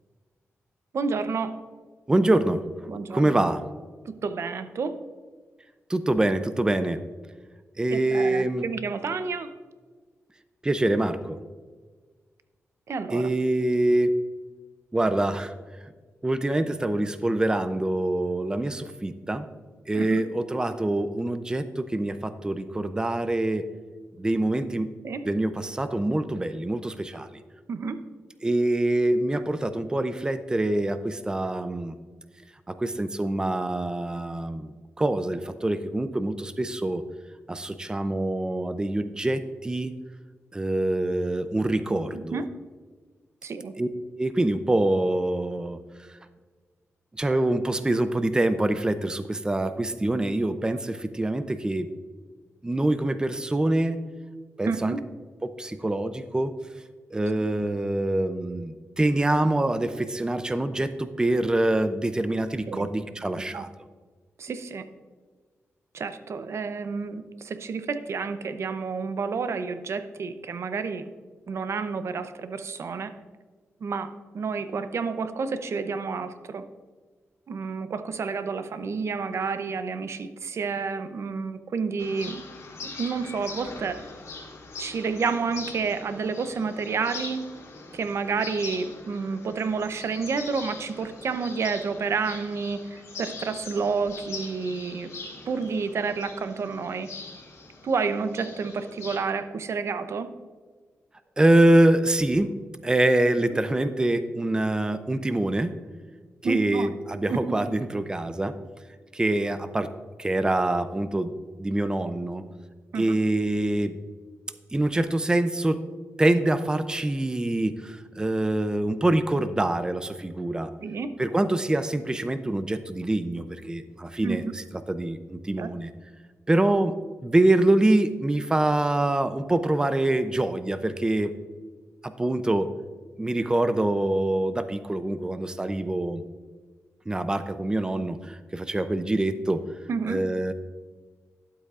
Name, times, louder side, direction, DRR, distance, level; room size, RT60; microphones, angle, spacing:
voice 1, 0.9-1.6 2.9-3.2 4.0-5.0 7.9-9.5 12.9-13.3 19.9-20.2 25.0-25.2 27.7-28.0 42.1-42.5 43.4-43.7 54.7-55.0 62.7-62.9 63.5-63.6 64.4-64.8 65.9-71.1 71.5-73.1 73.8-76.6 77.5-82.4 82.8-84.1 84.8-87.4 87.9-95.1 95.5-97.1 97.8-100.3 106.4-106.9 107.3-107.4 112.9-113.2 120.8-121.1 124.2-124.5 125.6-125.7 139.9-140.2, right 5 dB, 65° right, 10 dB, 0.6 m, -30 dB
voice 2, 2.1-2.6 3.1-3.6 5.9-7.0 7.8-8.7 10.6-11.4 13.1-14.1 14.9-15.5 16.2-19.5 19.9-23.6 24.2-24.9 25.2-27.4 28.4-32.0 32.7-37.0 37.5-39.9 40.5-42.4 43.8-43.9 44.2-45.8 47.2-51.9 52.6-54.0 54.6-55.0 55.4-56.5 57.1-63.7 101.4-102.5 102.8-105.7 106.4-108.5 109.1-109.9 110.2-111.3 111.6-112.4 113.0-114.0 114.7-115.8 116.2-120.7 121.2-125.9 126.5-126.9 127.2-131.3 132.0-132.7 133.2-136.2 137.1-139.6 140.1-140.5, right 1 dB, 15° right, 11 dB, 0.5 m, -25 dB
sound 1, 82.0-99.2, left 3 dB, 85° left, 2.0 m, -42 dB
12.0 x 8.0 x 2.5 m, 1.4 s
cardioid pair, 90°, 5 cm